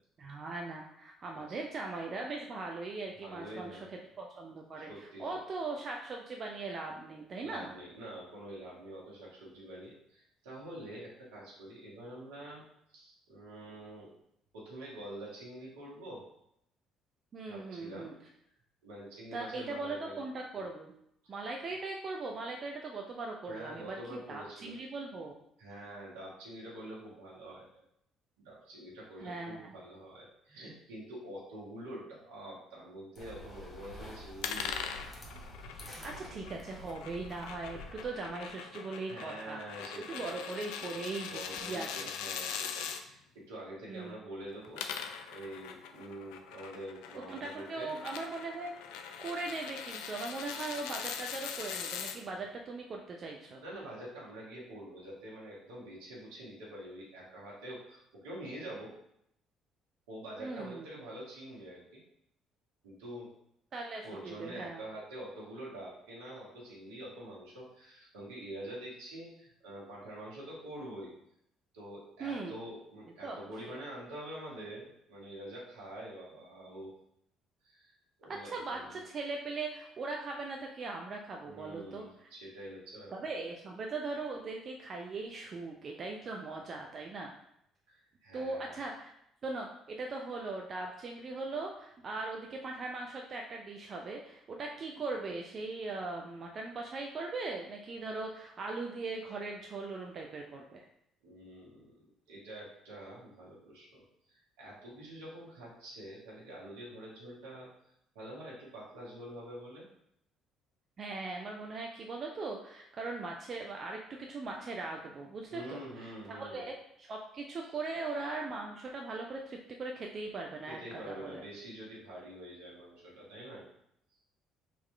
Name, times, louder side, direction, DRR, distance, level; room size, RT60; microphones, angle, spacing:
voice 1, 0.2-3.8 4.2-7.8 17.3-18.1 19.3-20.9 21.3-24.0 24.3-25.3 29.2-29.7 36.0-39.8 40.1-42.1 43.9-44.2 47.3-48.7 49.2-53.6 60.4-60.9 63.7-64.8 72.2-72.6 73.2-73.4 78.3-82.0 83.1-87.3 88.3-89.1 89.4-100.9 111.0-121.4, right 3 dB, 45° right, 1 dB, 0.5 m, -40 dB
voice 2, 3.2-3.8 4.8-5.4 7.4-14.1 14.5-16.2 17.5-18.1 18.8-20.2 20.5-20.7 21.2-21.3 23.5-24.7 25.6-27.8 28.4-34.7 35.9-36.5 39.1-40.3 41.2-44.9 45.3-47.9 53.6-58.9 60.1-62.0 62.8-63.3 64.0-71.1 71.7-76.9 77.6-77.9 78.2-79.0 81.4-83.1 87.9-88.8 101.2-101.9 102.3-107.7 108.1-109.9 115.5-116.7 120.7-123.6, right 1 dB, 80° right, -5 dB, 1.4 m, -46 dB
sound 1, 33.2-38.5, equal, 25° left, 1.2 m, -49 dB
sound 2, 34.4-43.0 44.5-52.2, left 7 dB, 75° left, 0.3 m, -42 dB
3.8 x 3.0 x 3.3 m, 0.74 s
hypercardioid pair, 55°, 0 cm